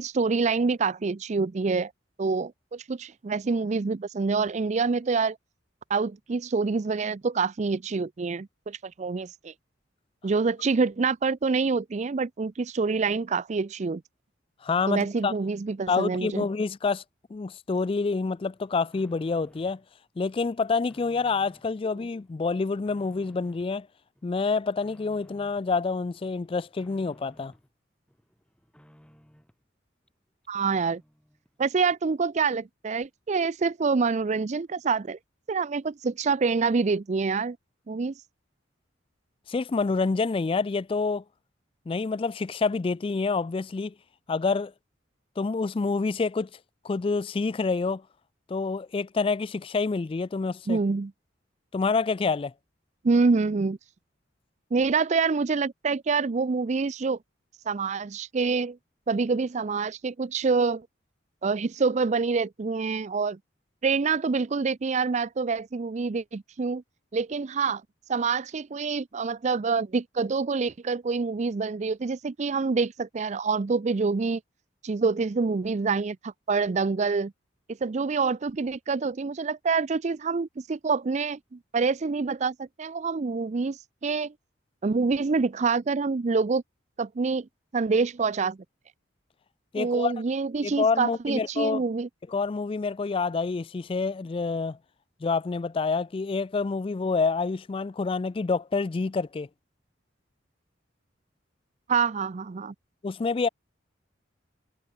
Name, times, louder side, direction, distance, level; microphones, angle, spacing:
voice 1, 0.0-1.9 2.2-5.4 5.9-9.5 10.2-14.0 14.9-16.4 30.5-31.0 31.6-35.2 35.5-37.6 37.9-38.1 50.7-51.1 53.0-53.8 54.7-57.2 57.7-58.8 59.1-60.9 61.4-63.4 63.8-66.8 67.1-67.8 68.1-74.4 74.8-77.3 77.8-84.3 84.8-86.6 87.0-87.5 87.7-88.6 89.8-92.1 101.9-102.7, right 4 dB, 40° right, 0.4 m, -26 dB
voice 2, 14.6-15.3 15.9-17.0 17.3-19.8 20.2-23.9 24.2-27.5 39.5-41.2 41.9-43.9 44.3-44.7 45.4-46.5 46.8-48.0 48.5-50.8 51.7-52.5 89.7-90.1 90.6-91.8 92.3-94.8 95.2-99.5 103.0-103.5, left 4 dB, 30° left, 0.3 m, -27 dB
sound 1, 18.2-19.9 20.2-21.8 22.2-23.8 24.1-25.7 26.1-27.7 28.1-29.6 30.1-30.2 30.4-30.5 30.7-31.6 31.9-32.0, equal, 5° left, 4.2 m, -58 dB
head